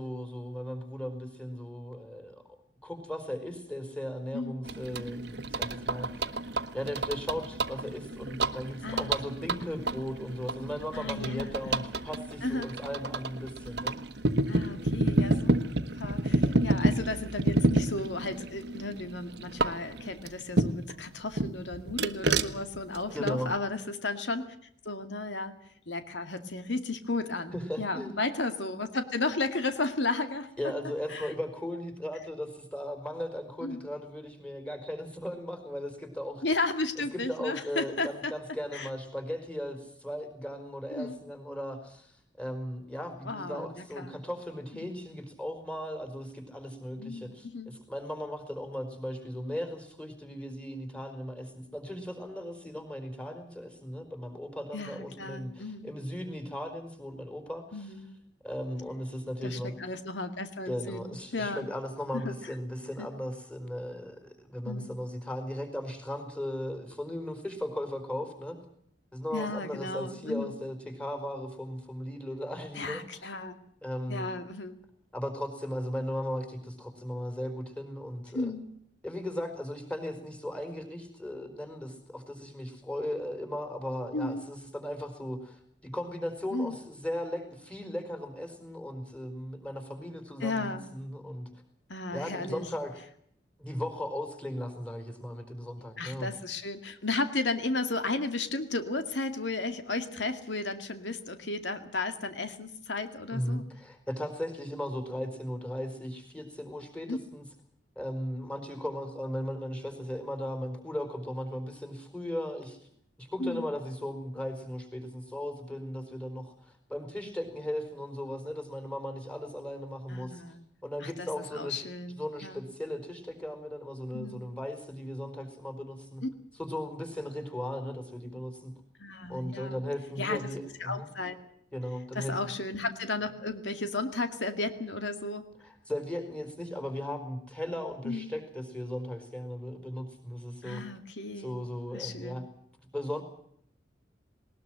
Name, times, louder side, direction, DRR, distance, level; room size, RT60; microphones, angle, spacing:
voice 1, 0.0-6.2 6.7-13.9 23.1-23.5 27.5-28.1 30.6-36.4 37.1-57.9 58.4-59.8 60.7-68.6 69.1-73.2 73.8-74.3 75.1-78.5 79.0-91.5 92.1-93.0 93.6-96.3 103.3-107.4 108.0-112.8 113.2-120.4 120.8-126.2 126.6-128.7 129.3-131.1 131.7-132.3 135.9-140.8 141.4-142.4 142.9-143.2, equal, 5° left, 7 dB, 4.6 m, -37 dB
Sink Drumming and Water, 4.7-21.0 21.4-23.6, right 2 dB, 60° right, 1.3 m, -30 dB
voice 2, 8.8-9.4 10.9-11.8 12.4-12.7 14.5-15.5 15.9-24.6 24.9-25.5 25.9-30.5 31.1-31.3 33.6-33.9 36.4-38.3 38.7-38.9 40.9-41.2 43.2-44.2 44.7-44.9 47.0-47.7 54.7-55.9 57.7-58.2 59.4-61.7 62.1-62.5 63.0-63.1 64.7-64.9 69.3-70.5 72.8-73.6 74.1-74.8 78.3-78.6 84.1-84.4 86.5-86.8 90.4-90.9 91.9-92.6 96.0-103.6 107.1-107.2 113.4-113.7 120.1-120.7 121.0-122.6 124.1-124.4 126.2-126.3 129.0-129.8 130.2-130.4 130.8-131.4 132.1-135.5 138.0-138.3 140.6-141.5 141.9-142.4, left 3 dB, 80° left, 8 dB, 2.2 m, -34 dB
20.0 x 20.0 x 7.7 m, 0.66 s
head